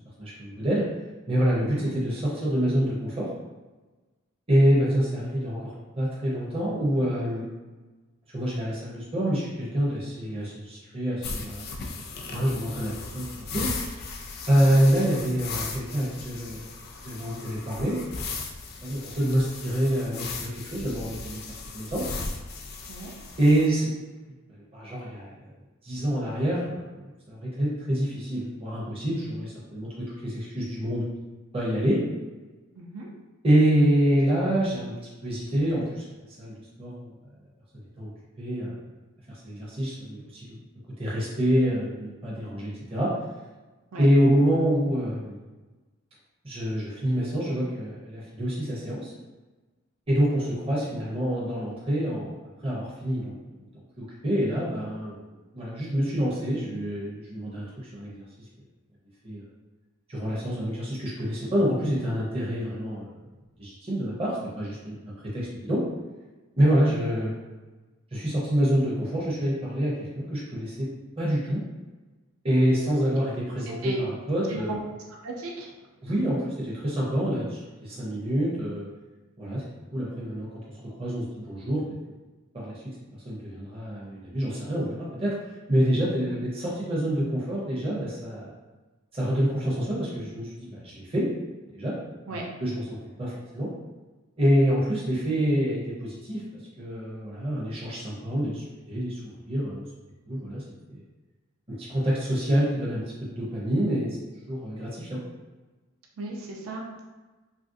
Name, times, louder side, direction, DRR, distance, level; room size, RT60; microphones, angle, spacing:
voice 1, 0.2-0.9 1.3-3.3 4.5-7.5 8.3-11.7 12.0-13.7 14.5-16.6 17.0-18.0 18.8-21.4 21.7-22.1 23.4-23.9 24.7-25.3 25.8-31.0 31.5-32.0 33.4-34.9 35.2-36.0 36.4-37.1 38.0-38.1 38.4-38.7 39.4-40.6 41.0-43.1 44.0-45.4 46.4-49.2 50.1-52.4 52.6-53.3 54.0-55.3 55.5-58.2 59.2-59.4 60.1-63.1 63.6-65.0 65.2-65.8 66.6-67.3 68.1-70.9 71.2-71.6 72.4-74.8 76.0-78.9 79.4-79.6 79.9-80.6 81.0-81.8 82.5-82.8 83.2-88.5 89.1-91.3 91.7-92.0 92.3-93.7 94.4-96.4 96.8-99.2 99.5-99.8 100.3-100.6 100.9-101.0 101.7-104.2 104.5-105.2, equal, 25° right, -6 dB, 0.6 m, -26 dB
reading braille, 11.2-23.7, left 4 dB, 45° left, 0.3 m, -37 dB
voice 2, 32.8-33.1 43.9-44.1 73.7-74.0 74.5-74.8 75.2-75.7 92.3-92.4 106.2-107.0, right 2 dB, 80° right, -1 dB, 0.5 m, -36 dB
3.1 x 2.5 x 2.5 m, 1.2 s
head